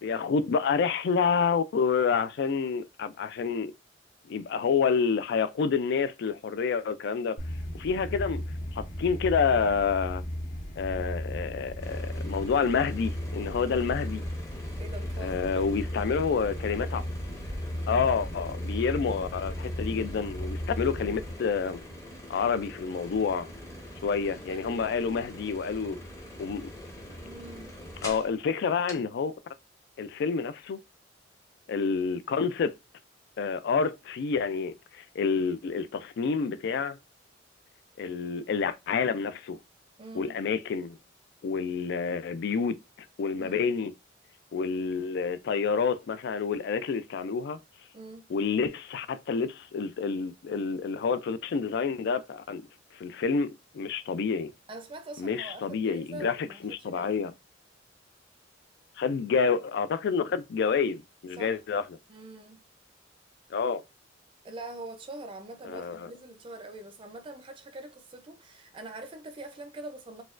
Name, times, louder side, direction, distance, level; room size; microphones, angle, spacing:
voice 1, 0.0-3.7 4.3-7.4 7.8-8.4 8.7-10.2 10.8-14.2 15.2-17.0 17.9-21.8 22.3-23.5 24.0-26.0 26.4-26.7 28.0-29.3 30.0-30.8 31.7-32.7 33.4-37.0 38.0-39.6 40.1-41.0 41.4-42.8 43.2-43.9 44.5-47.6 48.3-52.6 52.9-54.5 55.2-57.3 59.0-61.8 63.5-63.8 65.6-66.1, left 5 dB, 60° left, 0.3 m, -28 dB
sound 1, 7.4-21.3, equal, 45° left, 0.8 m, -35 dB
sound 2, 11.8-28.3 28.9-29.0, left 1 dB, 15° left, 0.8 m, -44 dB
voice 2, 14.8-15.4 24.3-25.1 27.2-27.8 40.0-40.4 43.4-43.7 47.9-48.3 54.7-57.3 61.3-61.6 62.1-62.7 64.4-70.2, right 2 dB, 30° right, 0.5 m, -44 dB
4.1 x 2.2 x 2.4 m
head